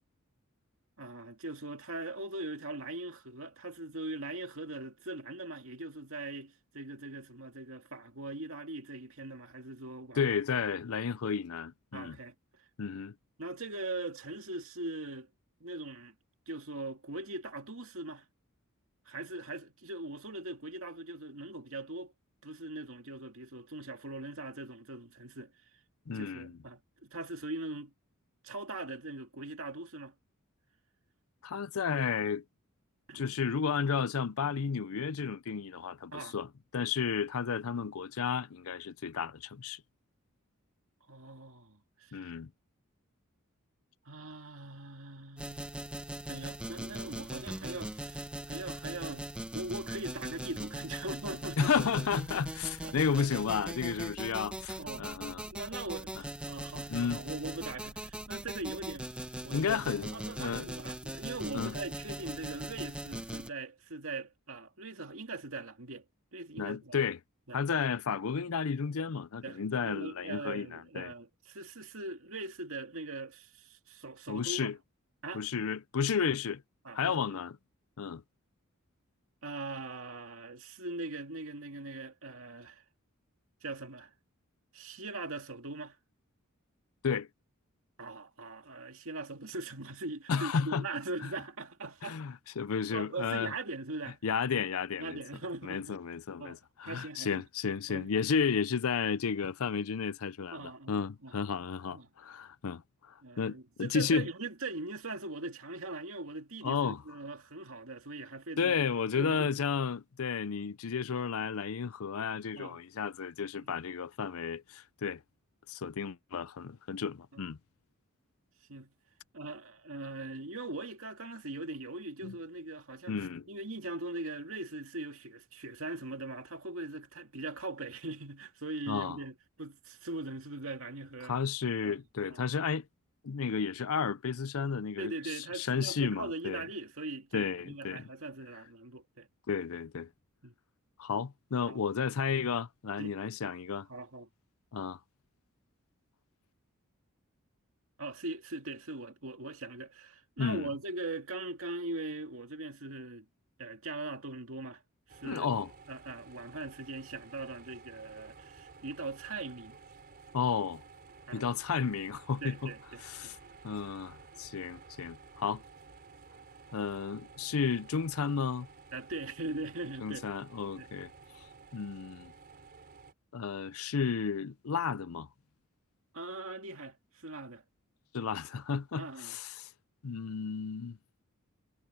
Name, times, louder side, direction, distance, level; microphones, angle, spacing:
voice 1, 1.0-10.3 11.9-12.3 13.4-15.3 15.6-16.1 16.5-18.3 19.1-22.1 22.4-25.5 26.1-27.9 28.4-30.1 33.1-33.3 36.1-36.4 41.1-42.3 44.1-45.7 46.3-49.3 49.5-51.7 52.8-53.0 54.8-55.1 55.5-59.2 59.4-66.0 66.3-67.0 67.5-67.6 69.4-74.7 75.2-75.4 76.2-76.4 76.8-77.4 79.4-82.8 83.6-84.1 84.7-86.0 88.0-92.2 92.9-94.2 95.0-96.0 96.4-97.4 97.9-98.1 100.5-101.3 101.9-102.1 103.2-108.8 109.1-109.6 112.6-112.8 117.3-117.4 118.7-118.9 119.3-123.1 123.5-131.4 131.8-132.0 132.3-132.4 135.0-139.3 140.4-140.5 141.7-141.8 143.0-143.2 143.9-144.3 148.0-153.2 153.6-154.8 155.1-155.5 155.9-159.8 161.3-161.5 162.4-163.3 168.9-170.3 170.8-170.9 176.1-177.6 178.9-179.4, right 2 dB, 70° right, 2.4 m, -41 dB
voice 2, 10.2-12.2 12.8-13.1 26.1-26.6 31.4-32.4 33.1-39.8 42.1-42.5 51.6-55.5 56.9-57.2 59.5-60.7 61.5-61.7 66.6-67.2 67.5-71.1 74.3-74.8 75.3-76.6 76.9-77.6 78.0-78.2 87.0-87.3 90.3-90.9 91.2-91.3 92.0-93.5 94.2-95.2 95.6-102.8 103.1-104.3 106.6-107.0 108.6-115.2 115.7-117.6 122.2-122.4 123.1-123.5 128.9-129.2 131.2-132.9 133.2-135.1 135.5-136.6 137.3-138.1 139.5-140.1 141.0-143.9 144.7-145.0 150.4-150.7 155.2-155.7 160.3-160.8 161.3-162.7 163.0-163.4 163.6-165.6 166.7-168.7 170.0-171.1 171.7-172.3 173.3-175.3 178.1-179.7 180.0-181.0, left 6 dB, 90° left, 0.6 m, -32 dB
sound 1, 45.4-63.5, right 1 dB, 5° right, 0.9 m, -41 dB
sound 2, 155.1-173.1, right 4 dB, 45° right, 3.7 m, -54 dB
head